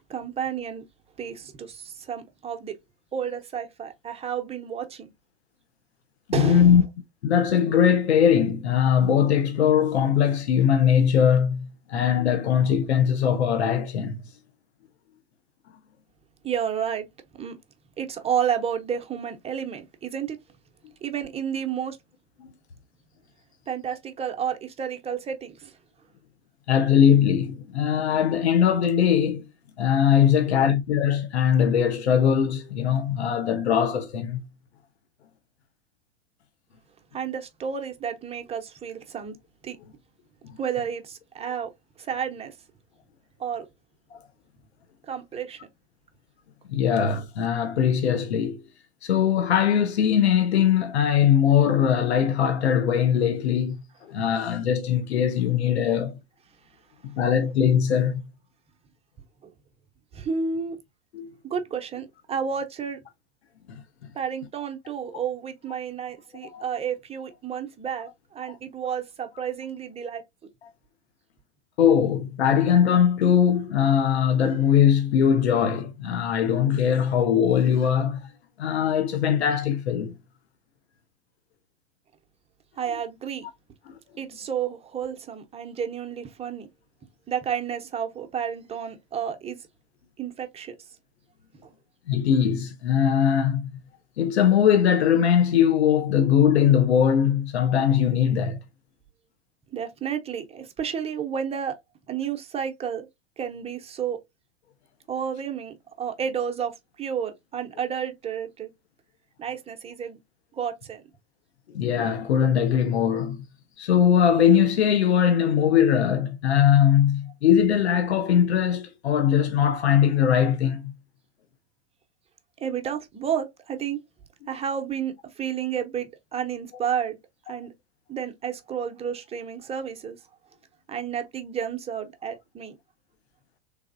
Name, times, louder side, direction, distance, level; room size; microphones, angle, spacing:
voice 1, 0.1-0.8 1.2-2.8 3.1-5.1 6.3-6.8 16.4-17.1 17.4-17.6 18.0-20.4 21.0-22.0 23.7-25.7 37.1-39.4 39.6-39.8 40.6-41.7 42.0-42.5 43.4-43.7 45.1-45.7 59.4-59.5 60.1-60.8 61.4-63.0 64.1-70.2 82.8-83.5 84.2-86.7 87.3-89.6 90.2-90.8 91.6-91.7 99.7-101.8 102.1-103.1 103.4-104.2 105.1-108.7 109.4-110.2 110.5-111.0 122.6-124.0 124.5-127.2 127.5-127.7 128.1-130.2 130.9-132.7, right 7 dB, 20° right, 0.7 m, -31 dB
voice 2, 6.3-6.8 7.2-14.2 26.7-29.4 29.8-34.4 46.7-48.6 49.0-56.2 57.2-58.2 61.1-61.3 63.7-63.8 66.5-66.6 71.8-78.2 78.6-80.1 83.9-84.0 92.1-93.7 94.2-98.6 111.7-113.4 113.8-120.9 127.5-127.6, left 8 dB, 80° left, 0.7 m, -21 dB
3.4 x 3.3 x 2.5 m
hypercardioid pair, 100°, 32 cm